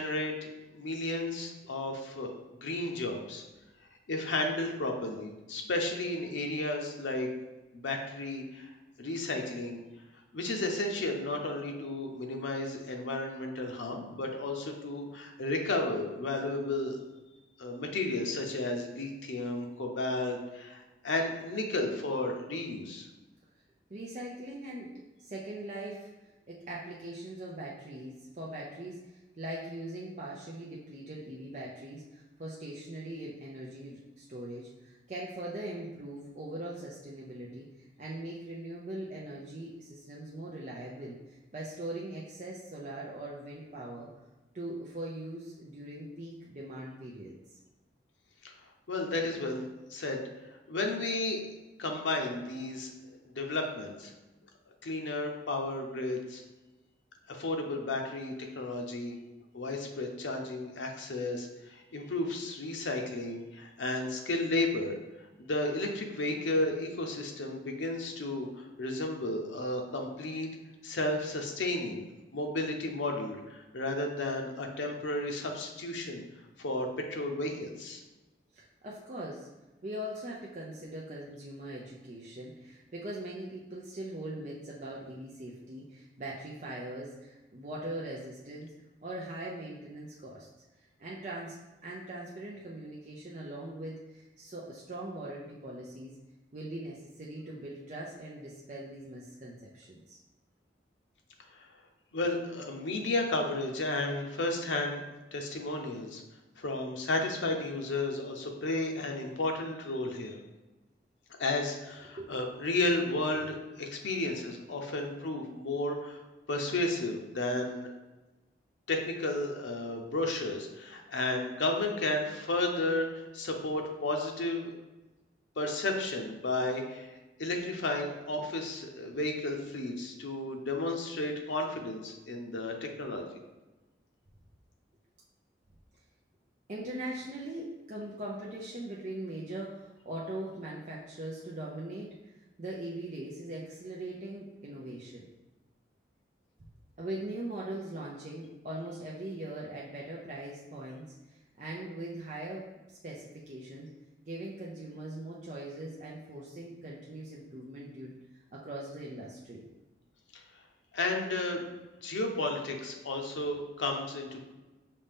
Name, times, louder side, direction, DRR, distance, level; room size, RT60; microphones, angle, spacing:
voice 1, 0.0-3.4 4.1-7.3 7.7-8.7 9.0-9.8 10.3-17.0 17.6-23.1 48.4-48.5 48.9-50.2 50.7-51.4 51.8-52.9 53.2-54.1 54.8-56.4 57.3-59.1 59.5-65.0 65.4-70.5 70.8-72.0 72.3-76.2 76.6-78.0 101.6-101.7 102.1-105.0 105.3-106.2 106.6-110.4 111.4-116.2 116.5-117.9 118.9-124.7 125.6-127.1 127.4-133.3 160.9-161.6 162.0-164.4, left 2 dB, 90° left, 2 dB, 0.7 m, -33 dB
voice 2, 23.9-24.9 25.2-44.1 44.5-47.6 78.5-79.5 79.8-88.7 89.0-90.5 91.0-91.5 91.8-96.1 96.5-100.2 112.2-112.4 113.3-113.5 136.7-145.3 147.0-152.6 152.9-153.9 154.3-158.1 158.5-159.7, right 1 dB, 40° right, -4 dB, 0.5 m, -41 dB
5.2 x 2.7 x 3.5 m, 1.1 s
head